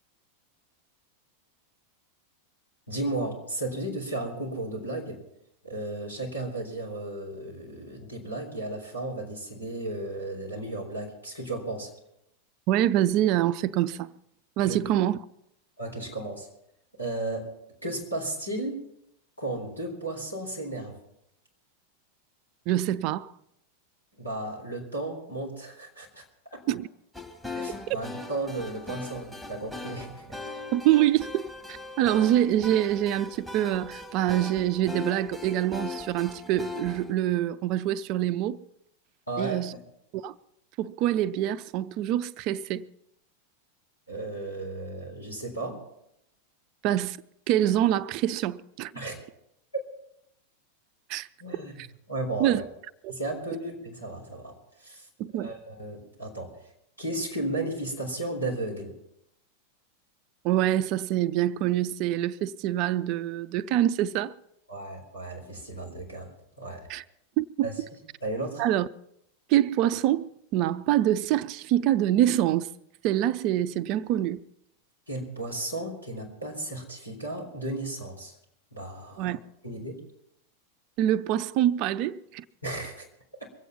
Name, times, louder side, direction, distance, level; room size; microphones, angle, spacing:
voice 1, 2.9-5.2 5.6-11.9 14.6-14.8 15.8-16.5 17.0-17.5 17.8-18.8 19.4-21.0 24.2-26.2 26.5-26.6 27.5-30.2 39.3-39.8 44.1-45.8 48.9-49.2 51.4-51.7 52.1-52.6 53.1-54.5 54.8-55.1 55.4-56.5 57.0-58.9 64.7-66.9 67.6-67.7 68.2-68.6 75.1-78.3 78.7-79.4 79.6-80.0 82.6-83.1 83.4-83.5, right 2 dB, 90° left, 3.9 m, -34 dB
voice 2, 12.7-14.1 14.6-15.2 22.7-23.3 26.7-26.9 30.7-38.6 39.4-39.7 40.1-40.3 40.8-42.9 46.8-47.2 47.5-48.9 51.1-51.3 51.8-51.9 52.4-52.6 53.0-53.1 55.2-55.5 60.4-64.3 66.9-67.0 67.4-67.7 68.6-68.9 69.5-72.7 73.0-74.4 79.2-79.4 81.0-82.4, right 12 dB, 40° right, 0.4 m, -25 dB
sound 1, 27.1-37.1, left 3 dB, 5° left, 1.9 m, -40 dB
23.0 x 8.4 x 5.8 m
figure-of-eight pair, 90°, 0 cm